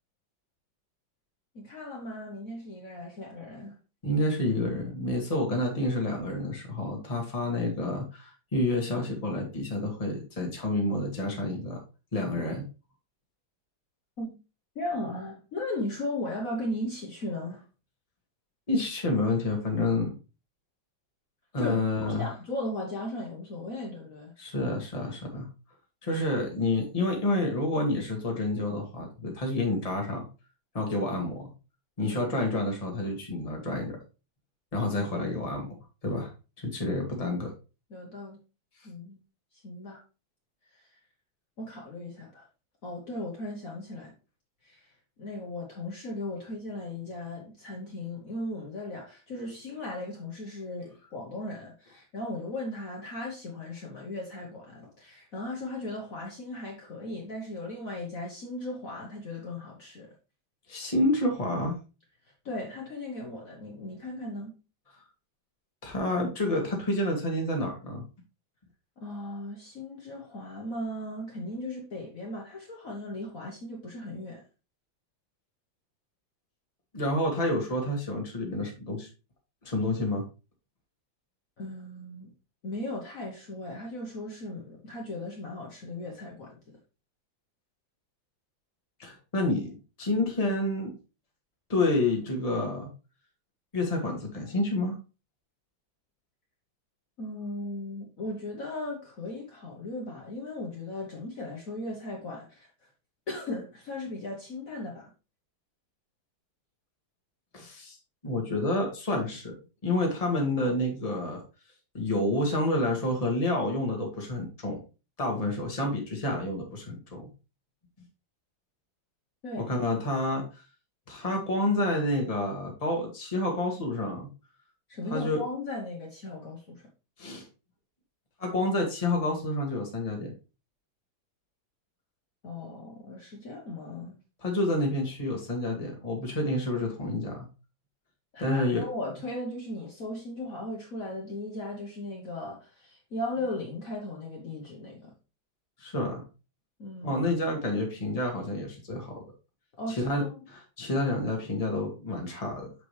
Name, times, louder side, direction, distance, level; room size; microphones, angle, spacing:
voice 1, 1.5-3.7 14.2-14.3 14.7-17.6 21.6-21.8 22.1-24.3 32.0-32.2 36.9-37.0 37.9-38.4 38.8-39.2 39.6-40.0 41.6-42.5 42.8-44.1 44.6-44.8 45.2-60.1 62.4-64.5 69.0-74.4 81.6-82.3 82.6-86.6 97.2-102.7 103.3-105.1 119.4-119.7 124.9-126.8 132.4-134.2 138.3-145.1 146.8-147.2 149.8-150.4, left 2 dB, 50° left, 1.6 m, -37 dB
voice 2, 4.0-11.8 12.1-12.6 18.7-20.1 21.5-22.3 24.4-25.5 26.0-30.3 30.7-31.5 32.0-34.0 34.7-35.7 36.0-36.3 36.6-37.5 60.7-61.7 65.8-68.0 76.9-79.1 79.6-80.2 89.0-90.9 91.7-92.9 93.7-94.9 107.5-108.0 108.2-109.5 109.8-111.4 111.9-114.8 115.2-117.3 119.6-120.4 121.1-124.3 125.1-125.4 127.2-127.4 128.4-130.3 134.4-137.5 138.4-138.8 145.8-146.2 147.0-149.1 150.0-152.7, left 2 dB, 20° left, 1.7 m, -29 dB
6.9 x 5.0 x 3.2 m
omnidirectional pair, 2.1 m